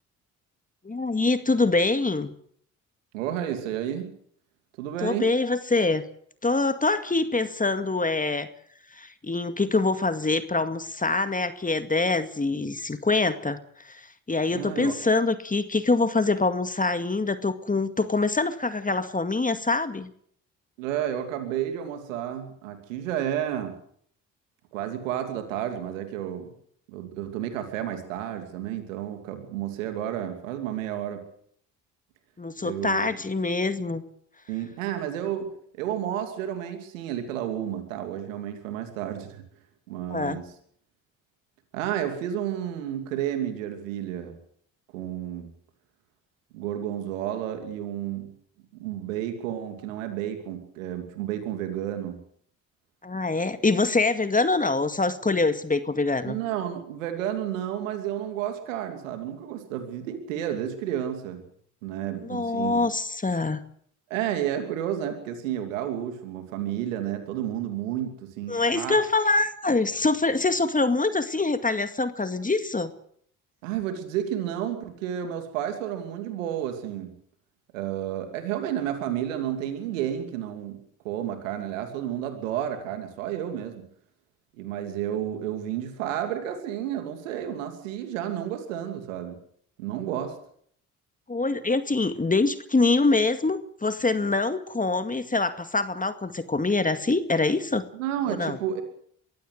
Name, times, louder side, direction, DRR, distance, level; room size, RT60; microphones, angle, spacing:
voice 1, 0.8-2.3 5.0-6.0 6.4-8.5 8.9-20.1 32.4-34.0 40.1-40.4 53.0-56.4 62.2-63.6 68.5-72.9 91.3-97.8 98.3-98.6, left 3 dB, 20° left, 10 dB, 2.1 m, -25 dB
voice 2, 3.1-4.1 4.8-5.3 14.5-14.9 20.8-23.7 24.7-26.5 26.9-31.2 32.6-33.1 34.5-35.5 35.8-39.4 39.9-40.5 41.7-44.4 44.9-45.5 46.5-48.3 48.7-52.2 56.2-61.4 61.8-62.8 64.1-69.0 73.6-77.1 77.7-80.8 81.0-83.8 84.6-89.4 89.8-90.3 97.9-98.8, right 10 dB, 90° right, 7 dB, 2.9 m, -31 dB
23.0 x 16.0 x 8.0 m, 0.63 s
hypercardioid pair, 50°, 38 cm